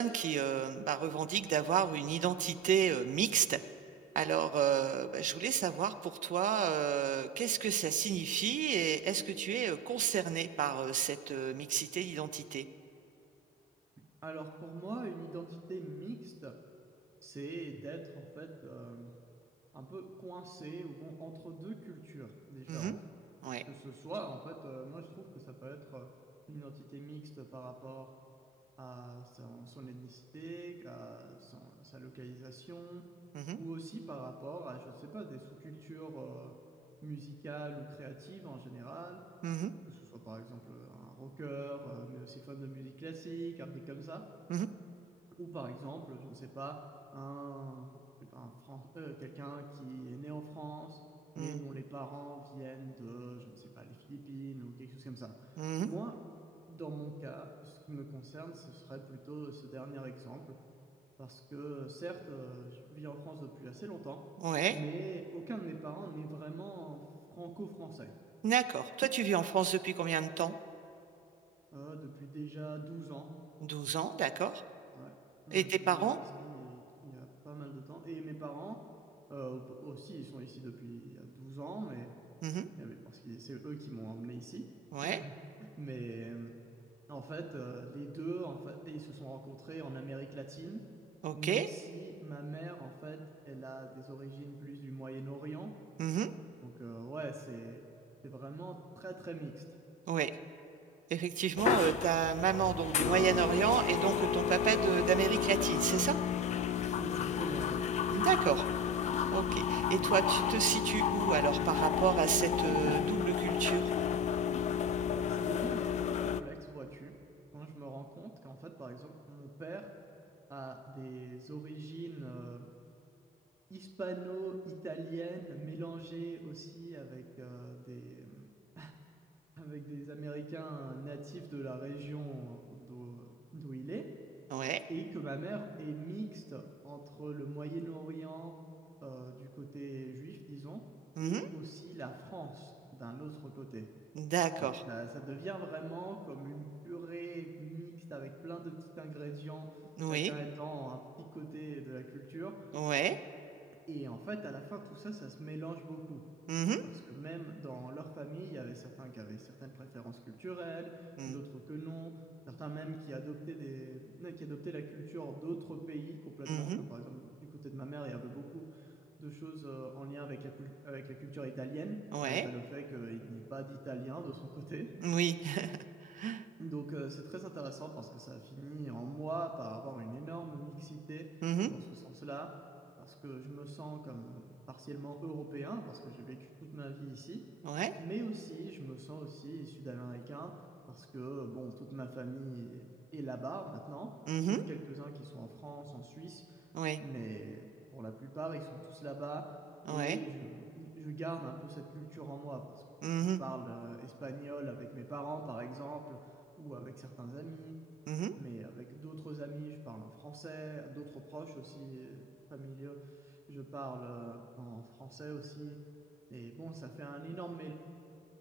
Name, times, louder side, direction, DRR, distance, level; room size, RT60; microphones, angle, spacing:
voice 1, 0.0-3.6 4.2-12.7 22.7-23.0 23.4-23.6 33.3-33.6 39.4-39.7 44.5-44.7 51.4-51.6 55.6-55.9 64.4-64.8 68.4-70.5 73.6-74.6 75.5-76.2 82.4-82.7 84.9-85.2 91.2-91.7 96.0-96.3 100.1-100.3 101.1-106.2 108.1-108.6 109.3-113.9 134.5-134.8 141.2-141.5 144.1-144.8 150.0-150.3 152.7-153.2 156.5-156.8 161.2-161.4 166.5-166.8 172.1-172.5 175.0-176.4 181.4-181.7 187.6-187.9 194.3-194.6 196.7-197.0 199.9-200.2 203.0-203.4 208.1-208.4, right 9 dB, 60° right, 13 dB, 0.4 m, -32 dB
voice 2, 14.2-16.5 17.2-19.1 19.7-23.0 23.7-26.1 26.5-28.1 28.8-33.0 33.6-36.5 37.0-39.2 39.9-44.2 45.4-46.8 47.1-48.0 48.3-51.0 51.4-56.1 56.7-60.5 61.2-64.2 64.7-67.0 67.3-68.1 71.7-73.3 74.9-75.1 75.5-78.8 79.3-82.1 82.8-84.7 85.0-85.3 85.6-86.5 87.1-90.8 91.3-95.7 96.6-97.8 98.2-99.6 107.0-107.9 110.0-110.2 115.1-117.1 117.5-119.9 120.5-122.7 123.7-128.5 128.8-128.9 129.6-134.1 134.9-138.6 139.0-140.8 141.2-143.9 144.6-151.0 151.3-152.7 153.9-156.2 156.8-172.0 172.2-175.1 176.6-182.5 183.0-187.4 188.0-190.5 190.9-194.1 194.5-196.7 197.0-199.6 199.9-202.8 203.4-207.8 208.4-215.8 216.3-217.7, right 3 dB, 20° right, 3 dB, 0.7 m, -44 dB
sound 1, 101.6-116.4, left 8 dB, 50° left, 0.4 m, -32 dB
25.5 x 9.1 x 3.3 m, 2.8 s
wide cardioid pair, 140°, 15 cm